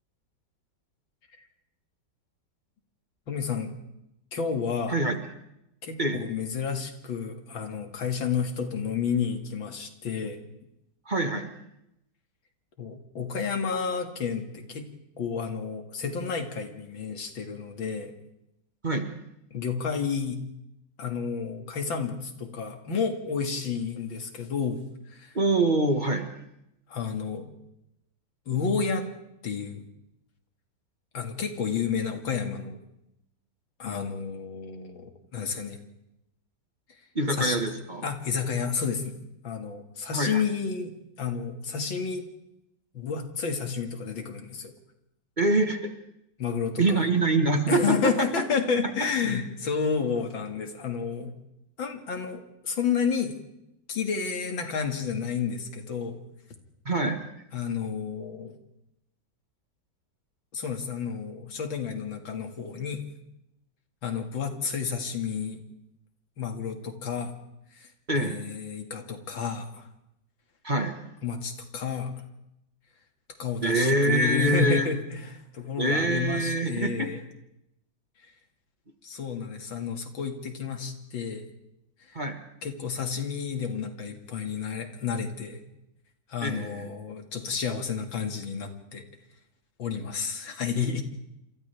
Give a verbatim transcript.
トミさん、今日ははいはい。結構ええ。珍しく、あの、会社の人と飲みに行きまして、はいはい。と岡山県って結構、あの、瀬戸内海に面してるので、はい。魚介、あの、海産物とかも美味しいんですけど、おー、はい。あの、魚屋っていう、あの、結構有名な岡山の、あの、なんですかね、居酒屋です刺か？あ、居酒屋、そうです。あの、刺はいはい。身、あの、刺身、分厚い刺身とか出てくるんですよ。えマグロとか。え、いいな、いいな、いいな。そうなんです。あの、あ、あの、そんなに綺麗な感じじゃないんですけど、はい。あの、そうなんです。あの、商店街の中の方に、あの、分厚い刺身、マグロとか、ええー、イカとか、はい。ハマチとか、とかを出してくれえるところがありましええて、そうなんです。あの、そこ行ってきまして、はい。結構刺身でもなんかいっぱいになれ、なれて、あええの、ちょっと幸せな感じになっております。はい。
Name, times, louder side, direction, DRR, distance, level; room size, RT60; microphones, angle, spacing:
voice 1, 3.3-3.8 4.3-5.0 5.8-10.4 12.8-14.9 15.2-18.1 19.5-20.4 21.0-24.8 25.1-25.4 26.9-27.5 28.5-29.1 29.4-29.8 31.1-32.8 33.8-35.8 37.4-37.6 38.0-39.2 39.4-42.2 42.9-44.7 46.4-47.0 47.7-51.3 51.8-53.4 53.9-56.2 57.5-58.5 60.5-63.1 64.0-65.6 66.4-67.3 67.7-67.9 68.2-69.9 71.2-72.1 73.4-77.2 79.0-81.5 82.1-82.2 82.6-85.6 86.3-89.0 89.8-91.0, left 6 dB, 90° left, 5 dB, 2.8 m, -31 dB
voice 2, 4.9-5.2 6.0-6.2 11.0-11.5 18.8-19.1 25.3-26.3 37.1-38.1 40.1-40.4 45.4-45.8 46.8-48.3 56.8-57.2 68.1-68.4 70.6-71.0 73.6-74.9 75.8-77.1 82.1-82.4 86.4-86.9, right 2 dB, 25° right, 5 dB, 1.5 m, -25 dB
28.5 x 26.5 x 3.5 m, 0.83 s
omnidirectional pair, 2.1 m